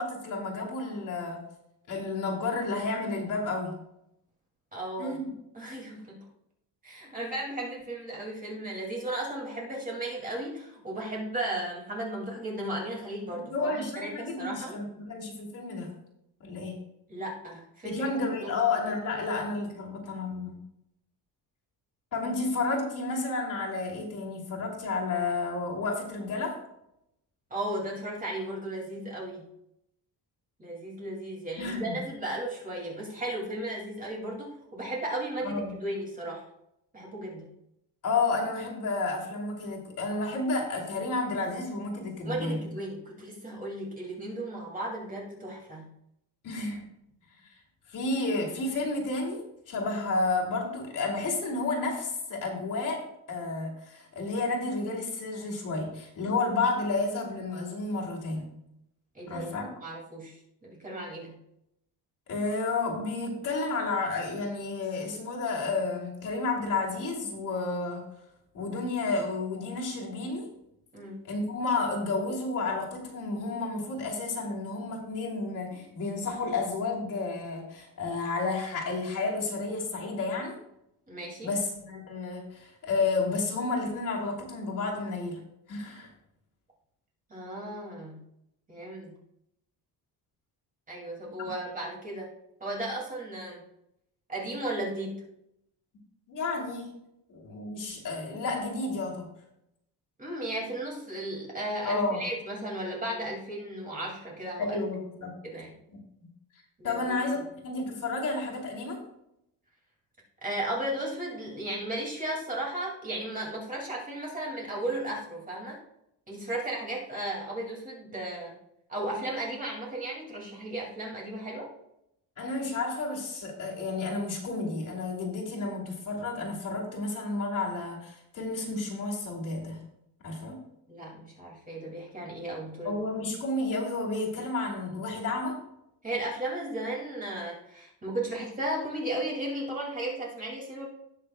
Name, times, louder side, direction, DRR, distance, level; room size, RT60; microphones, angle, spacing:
voice 1, 0.0-1.4 1.9-3.8 5.0-5.3 7.1-7.2 13.3-15.9 16.4-16.8 17.8-20.6 22.1-26.6 31.6-32.0 35.4-35.8 38.0-42.7 46.4-46.8 47.9-58.5 59.3-59.6 62.3-68.0 68.5-70.5 71.3-80.5 81.4-85.4 85.7-86.1 91.4-91.5 96.3-97.0 97.3-99.3 101.8-102.3 104.6-105.4 106.8-107.4 107.6-109.0 122.4-129.8 130.2-130.6 132.8-135.6, left 3 dB, 50° left, -3 dB, 2.8 m, -31 dB
voice 2, 4.7-5.2 5.5-6.3 6.8-14.8 17.1-18.0 18.4-18.6 27.5-29.5 30.6-36.5 36.9-37.5 42.2-45.9 59.1-60.4 60.6-61.4 70.9-71.2 81.1-81.5 87.3-88.2 88.7-89.1 90.9-92.3 92.6-93.6 94.3-95.2 100.2-104.8 105.2-105.7 106.8-107.2 110.4-115.8 116.3-118.5 118.9-121.7 130.9-132.9 136.0-140.9, right 1 dB, 20° right, -3 dB, 2.3 m, -35 dB
18.0 x 6.5 x 2.2 m, 0.80 s
cardioid pair, 175°, 41 cm